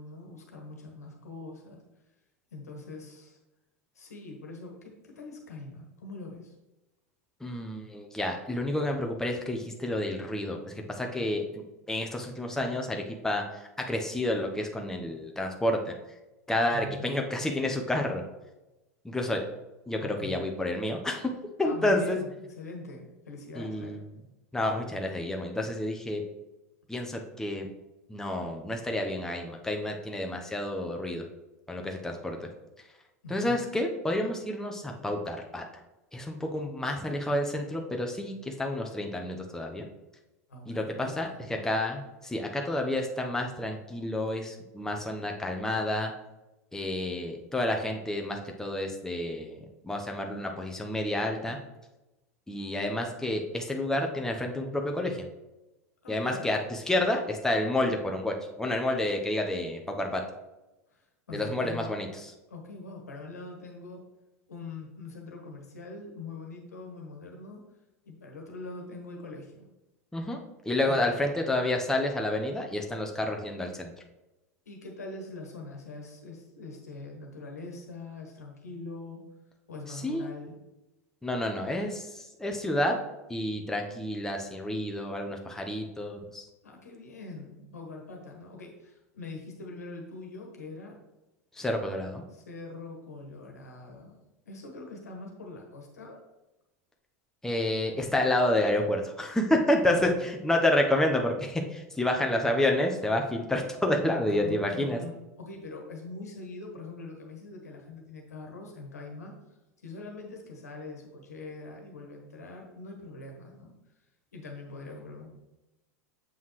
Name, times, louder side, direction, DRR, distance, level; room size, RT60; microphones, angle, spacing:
voice 1, 0.0-1.8 2.5-3.4 3.9-6.5 16.7-17.2 20.0-20.5 21.6-24.0 33.2-33.5 40.5-41.7 56.0-56.6 60.9-61.9 62.5-64.0 64.5-67.6 68.0-69.7 70.8-71.2 74.6-79.2 79.7-80.5 86.6-91.0 92.3-94.2 94.4-96.2 99.9-100.1 104.3-105.1 105.4-113.7 114.3-115.3, left 3 dB, 85° left, 1 dB, 1.4 m, -43 dB
voice 2, 7.4-13.4 13.9-15.9 16.5-18.2 19.0-19.4 19.9-21.3 21.6-22.2 23.5-24.0 24.5-26.2 26.9-27.7 28.1-31.2 31.7-32.5 33.3-35.6 36.1-39.8 40.7-41.3 41.6-46.1 46.7-49.6 49.8-51.6 52.5-55.2 56.1-60.2 61.3-62.3 70.1-70.4 70.7-73.9 80.0-80.3 81.2-82.1 82.4-82.9 83.3-86.5 91.6-92.2 97.4-105.0, left 1 dB, 5° left, 2 dB, 0.9 m, -29 dB
7.6 x 5.5 x 3.1 m, 1.0 s
hypercardioid pair, 90°, 8 cm